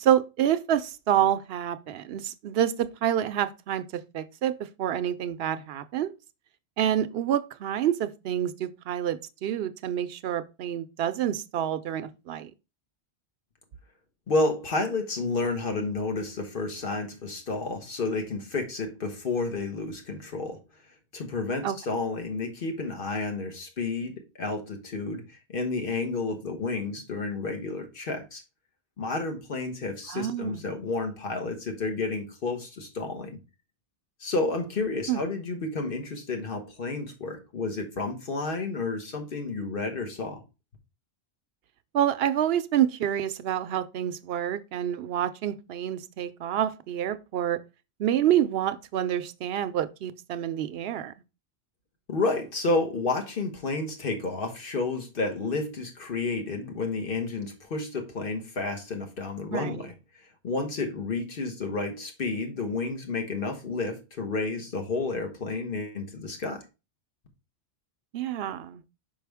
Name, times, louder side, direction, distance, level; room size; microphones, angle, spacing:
voice 1, 0.0-3.8 4.1-6.1 6.8-12.5 21.6-21.8 30.1-30.6 35.1-35.2 41.9-47.6 48.0-51.1 59.5-59.9 68.1-68.8, right 10 dB, 70° right, 0.8 m, -27 dB
voice 2, 14.3-20.6 21.1-28.4 29.0-33.4 34.2-40.4 52.1-59.9 60.4-66.6, left 3 dB, 55° left, 1.4 m, -31 dB
5.5 x 5.3 x 3.4 m
omnidirectional pair, 1.1 m